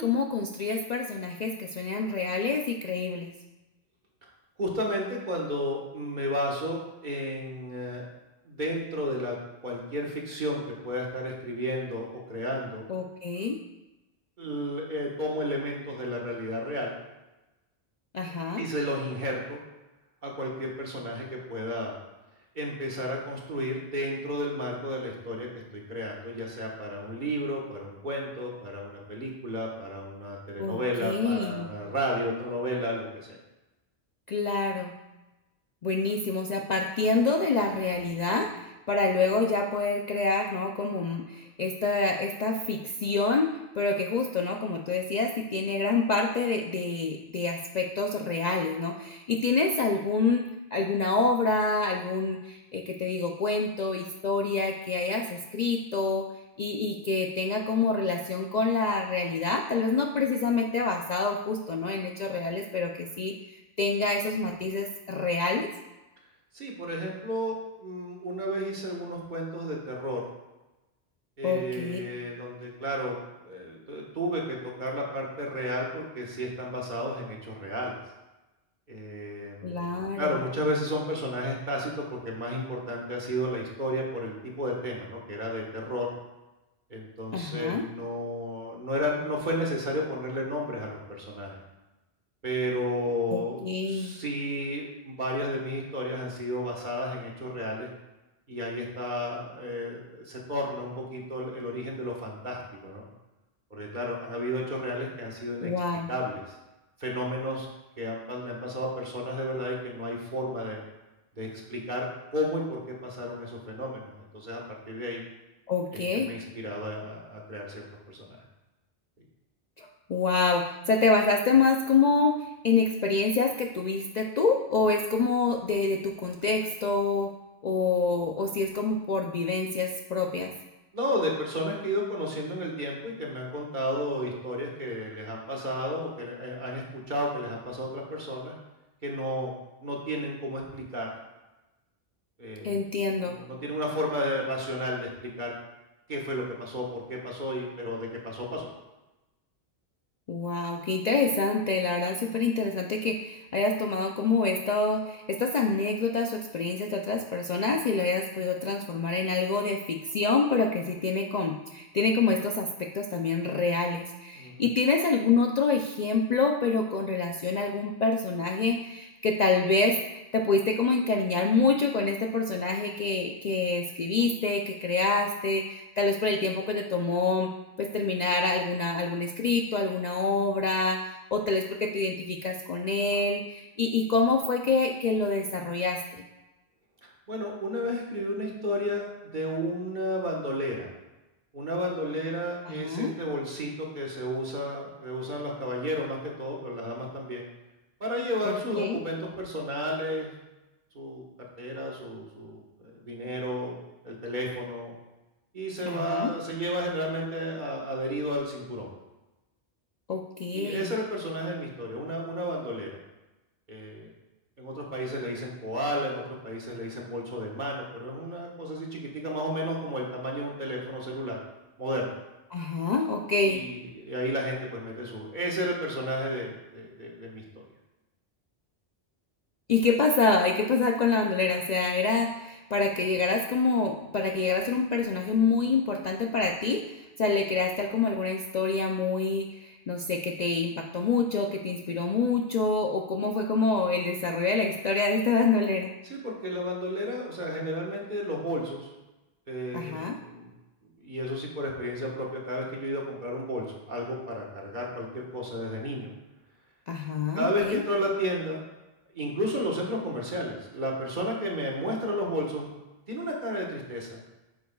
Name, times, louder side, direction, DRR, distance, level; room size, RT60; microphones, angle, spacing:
voice 1, 0.0-3.3 12.9-13.6 18.1-18.6 30.6-31.7 34.3-34.9 35.8-43.5 43.8-50.5 50.7-56.2 56.6-65.7 71.4-72.0 79.6-80.4 87.3-87.8 93.3-94.2 105.6-106.1 115.7-116.3 119.8-127.3 127.6-130.5 142.6-143.4 150.3-170.0 170.3-177.5 177.8-186.2 192.7-193.1 198.4-199.0 205.9-206.3 210.1-211.0 222.5-223.6 229.7-245.9 249.7-250.2 256.9-257.8, left 4 dB, 55° left, 3 dB, 0.5 m, -27 dB
voice 2, 4.6-8.1 8.5-9.4 9.6-12.9 14.4-16.9 18.6-19.6 20.2-22.0 22.5-25.5 25.7-33.4 66.5-70.2 71.4-78.0 78.9-86.1 86.9-91.6 92.4-97.9 98.5-103.1 103.7-105.7 106.1-106.5 107.0-107.7 108.0-110.8 111.4-112.1 112.3-115.2 115.9-118.4 130.9-138.5 139.0-141.1 142.4-142.9 143.2-145.5 146.1-148.7 164.3-164.7 187.0-190.9 191.5-197.5 198.0-200.3 200.9-201.2 201.6-203.8 204.0-204.9 205.5-208.9 210.5-213.0 213.7-214.1 214.6-221.4 221.8-222.2 223.5-227.6 246.1-248.9 249.5-250.5 251.0-256.1 257.3-258.6 259.1-262.7 263.1-264.2, equal, 45° right, -2 dB, 1.5 m, -32 dB
9.2 x 6.5 x 2.3 m, 1.0 s
omnidirectional pair, 1.1 m